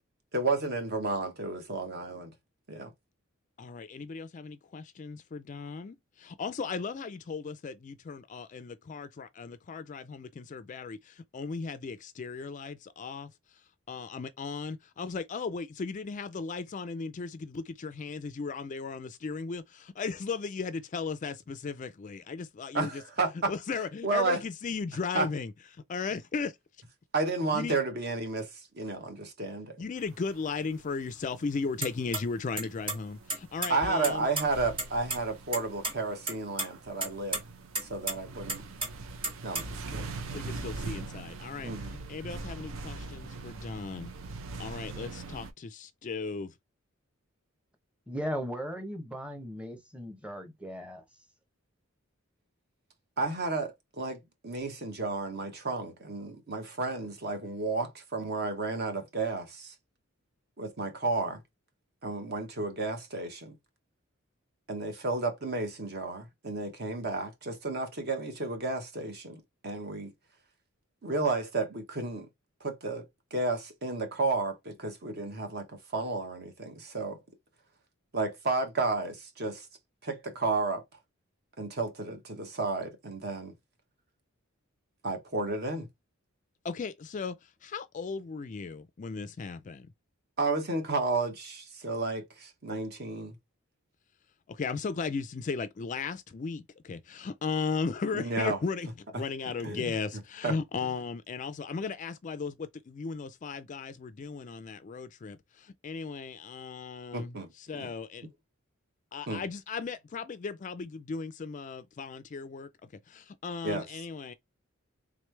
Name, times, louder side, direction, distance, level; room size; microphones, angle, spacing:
voice 1, 0.3-2.3 2.7-2.9 22.7-23.5 24.0-24.4 25.1-25.3 27.1-29.8 33.7-37.4 37.8-38.6 39.4-40.1 41.6-42.0 53.2-59.7 60.6-61.4 62.0-63.5 64.7-70.1 71.0-72.3 72.6-73.0 73.3-77.2 78.1-79.7 80.0-80.8 81.6-83.5 85.0-85.9 90.4-93.3 98.1-98.6 99.6-99.9 100.4-100.5 107.1-107.5 107.8-107.9 109.3-109.4 113.6-113.8, right 3 dB, 50° right, 1.1 m, -32 dB
voice 2, 3.6-13.6 13.9-23.0 23.5-26.5 27.5-27.7 29.8-34.3 40.3-44.1 44.6-46.5 86.6-89.9 94.5-107.3 107.7-108.3 109.1-114.3, left 4 dB, 35° left, 0.3 m, -36 dB
sound 1, 30.0-45.5, right 3 dB, 65° right, 0.6 m, -43 dB
sound 2, 31.8-32.2 32.6-33.0 33.3-34.4 34.8-34.9 35.1-35.2 35.5-35.9 36.3-36.7 37.0-37.4 37.8-38.1 38.5-39.9, right 2 dB, 25° right, 1.5 m, -32 dB
voice 3, 48.1-51.0, equal, 5° right, 0.8 m, -37 dB
3.6 x 3.1 x 3.2 m
head